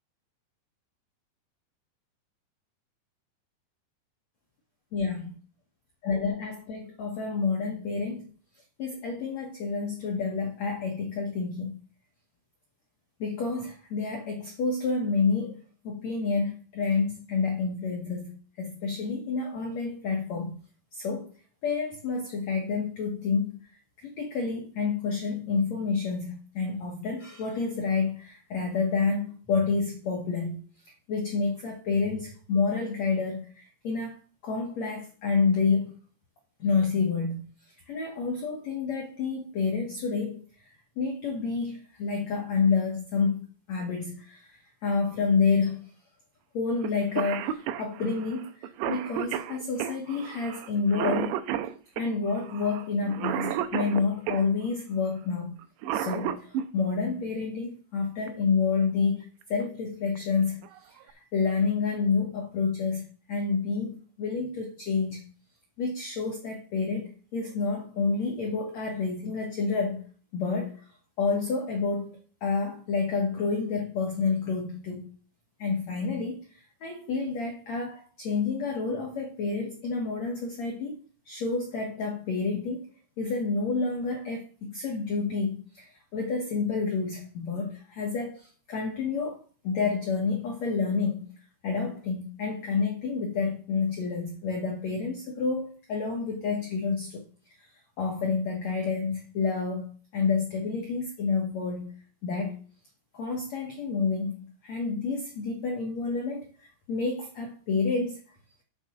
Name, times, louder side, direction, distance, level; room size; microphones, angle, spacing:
voice 1, 4.9-5.3 6.0-8.3 8.8-11.8 13.2-20.5 20.9-21.3 21.6-23.5 24.0-30.6 31.1-34.2 34.4-35.9 36.6-37.5 37.9-45.9 46.5-51.4 52.0-55.5 55.9-63.0 63.3-65.2 65.8-70.0 70.3-70.9 71.2-75.1 75.6-80.9 81.3-82.9 83.2-91.4 91.6-97.3 98.0-101.9 102.2-102.6 103.1-108.2, left 4 dB, 70° left, 1.6 m, -29 dB
Cough, 46.8-46.9 47.2-54.5 55.6-56.7 58.3-58.4 59.4-59.7 60.2-60.3 60.6-61.1, right 11 dB, 85° right, 2.8 m, -32 dB
7.0 x 6.6 x 5.9 m
omnidirectional pair, 5.1 m